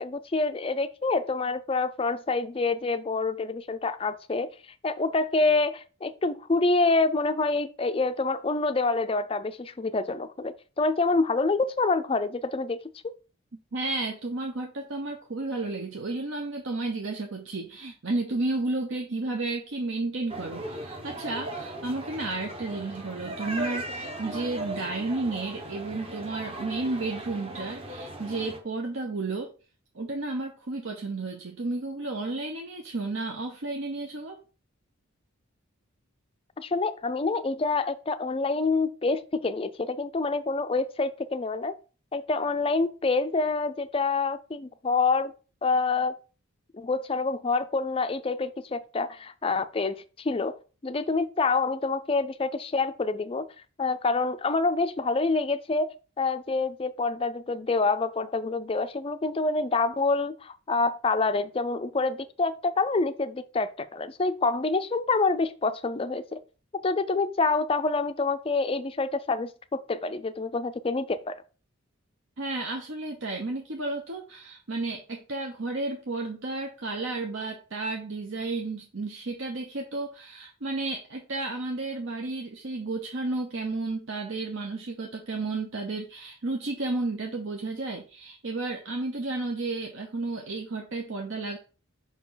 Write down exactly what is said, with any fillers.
গুছিয়ে রেখে তোমার ফ্রন্ট সাইড দিয়ে যে বড় টেলিভিশনটা আছে আহ, ওটাকে একটু ঘুরিয়ে মনে হয় এই এই- এই তোমার অন্য দেওয়ালে দেওয়াটা বেশি সুবিধাজনক হবে। তোমার কেমন ভালো লেগেছে আমার ঘরে যেটা তুমি দেখেছো? হ্যাঁ, তোমার ঘরটা তো আমার খুবই ভালো লেগেছে, ওই জন্য আমি তো তোমায় জিজ্ঞাসা করছি, মানে তুমি ওগুলোকে কিভাবে আর কি মেনটেন করো। আচ্ছা, আমাকে না আরেকটা জিনিস বলো, তোমার যে ডাইনিং এর এবং তোমার মেন বেডরুমটার যে পর্দাগুলো, ওটা না আমার খুবই পছন্দ হয়েছে। তুমি কি ওগুলো অনলাইনে নিয়েছো না অফলাইনে নিয়েছো গো? আসলে আমি না এটা একটা অনলাইন পেজ থেকে নিয়েছি, এটা কিন্তু মানে কোনো ওয়েবসাইট থেকে নেওয়া না। একটা অনলাইন পেজ, যেটা কি ঘর আহ, গোছানো বা ঘর কন্যা এই টাইপের কিছু একটা পেজ ছিল। যদি তুমি চাও আমি তোমাকে বিষয়টা শেয়ার করে দিব। আহ, কারণ আমারও বেশ ভালোই লেগেছে। আহ, যে যে পর্দা দুটো দেওয়া বা পর্দাগুলো দেওয়া সেগুলো কিন্তু মানে ডাবল কালারের, যেমন উপরের দিকটা একটা কালার নিচের দিকটা একটা কালার, তো এই কম্বিনেশনটা আমার বেশ পছন্দ হয়েছে। তো যদি তুমি চাও তাহলে আমি তোমাকে এই বিষয়টা সাজেস্ট করতে পারি যে তুমি কোথা থেকে নিতে পারো। হ্যাঁ, আসলে তাই, মানে কি বলতো, মানে একটা ঘরের পর্দার কালার বা তার ডিজাইন, সেটা দেখে তো মানে একটা আমাদের বাড়ির সেই গোছানো কেমন, তাদের মানসিকতা কেমন, তাদের রুচি কেমন, এটা তো বোঝা যায়। এবার আমি তো জানো যে এখনো এই ঘরটায় পর্দা লাগ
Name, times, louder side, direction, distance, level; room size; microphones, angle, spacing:
voice 1, 0.0-4.5 4.8-12.8 36.6-41.8 42.1-45.3 45.6-46.2 46.7-50.6 50.8-53.5 53.8-66.4 66.8-71.4, left 3 dB, 25° left, 0.4 m, -27 dB
voice 2, 13.7-29.5 29.9-34.4 72.4-91.6, right 2 dB, 60° right, 0.8 m, -32 dB
London Eye - Amongst Crowd Below, 20.3-28.6, right 1 dB, 25° right, 1.1 m, -38 dB
5.6 x 4.5 x 3.9 m
head